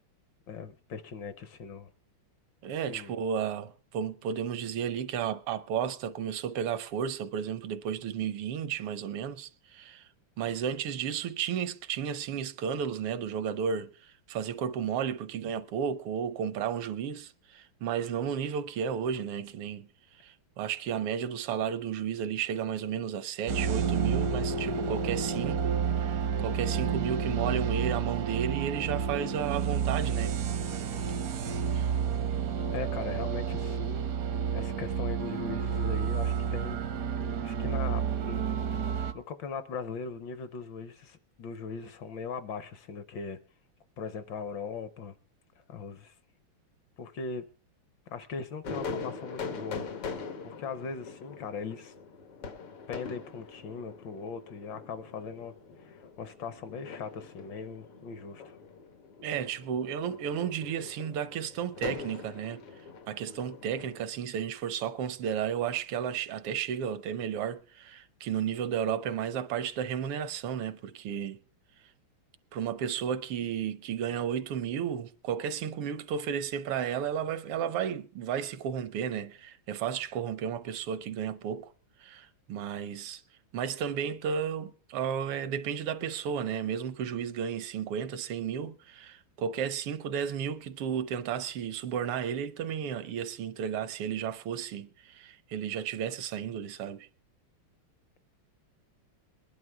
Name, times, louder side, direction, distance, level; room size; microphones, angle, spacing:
voice 1, 0.5-1.9 2.9-3.1 32.7-34.1 34.5-36.8 37.4-38.4 39.1-43.4 44.0-45.2 45.7-46.1 47.0-47.5 48.1-49.9 50.4-51.9 52.9-58.6, left 5 dB, 65° left, 1.4 m, -39 dB
voice 2, 2.6-10.1 10.4-19.9 20.2-30.3 31.7-31.9 59.2-62.6 63.1-71.4 72.5-81.7 82.0-83.2 83.5-97.1, right 8 dB, 85° right, 1.7 m, -33 dB
sound 1, 23.5-39.1, right 7 dB, 65° right, 0.9 m, -30 dB
sound 2, 48.6-64.0, left 5 dB, 80° left, 2.5 m, -43 dB
21.5 x 11.0 x 3.5 m
omnidirectional pair, 2.4 m